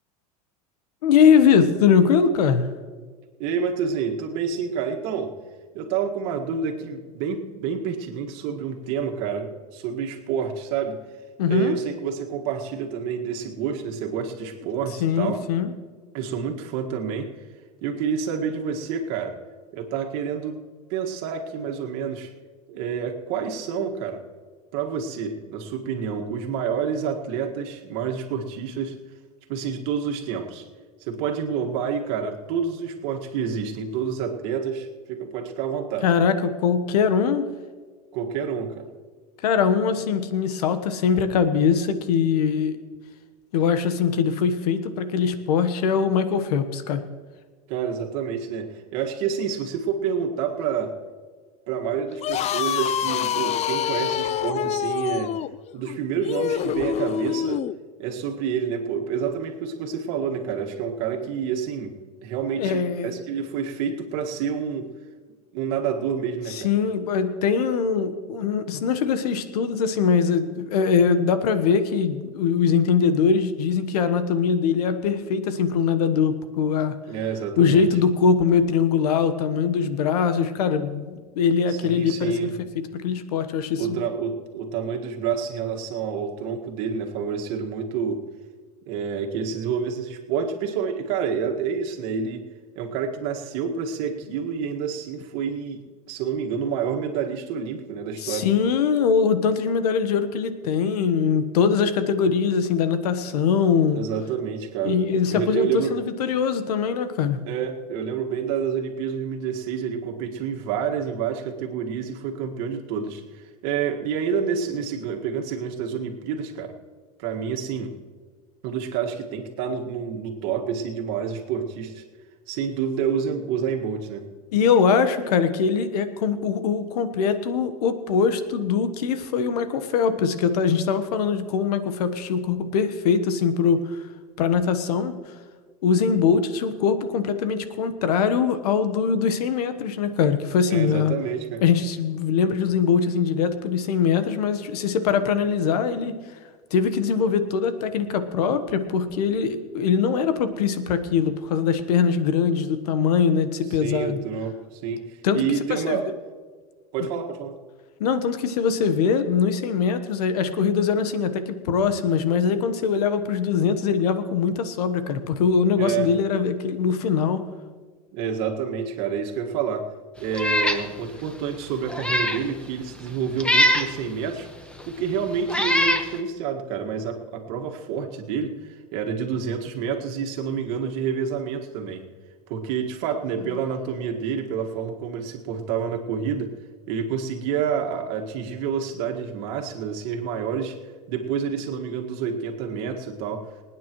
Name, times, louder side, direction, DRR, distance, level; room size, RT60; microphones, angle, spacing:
voice 1, 1.0-2.6 11.4-11.8 15.0-15.7 36.0-37.5 39.4-42.8 43.5-47.0 62.6-63.1 66.5-76.9 77.6-84.0 98.2-104.0 104.8-107.4 124.5-134.0 134.4-135.1 135.8-141.1 141.6-146.2 146.7-154.2 155.2-155.5 155.9-156.0 158.0-167.5, left 6 dB, 80° left, 10 dB, 1.2 m, -22 dB
voice 2, 3.4-5.3 5.7-11.0 11.5-15.4 16.1-17.3 17.8-19.4 19.7-20.6 20.9-22.3 22.7-24.2 24.7-29.0 29.5-30.6 31.0-36.1 38.1-38.9 47.7-50.9 51.7-55.4 55.7-57.6 58.0-61.9 62.2-64.9 65.5-66.7 77.1-77.9 81.7-82.5 83.8-88.2 88.9-92.5 92.8-98.5 103.9-105.0 105.3-106.0 107.5-116.7 117.2-117.9 118.6-122.0 122.5-124.2 140.7-141.6 153.8-155.0 155.3-156.1 156.9-157.6 165.8-166.1 168.1-169.9 170.2-174.5 174.9-182.0 182.5-186.5 186.9-190.8 191.1-193.4, right 7 dB, 65° right, 2 dB, 1.9 m, -28 dB
sound 1, 52.1-57.8, left 10 dB, 35° left, 0.4 m, -26 dB
Meow, 170.3-170.8 171.3-171.4 171.9-172.4 173.4-173.9 174.8-174.9 175.5-176.1, equal, 5° left, 1.2 m, -21 dB
26.5 x 9.5 x 3.1 m, 1.5 s
hypercardioid pair, 100°, 20 cm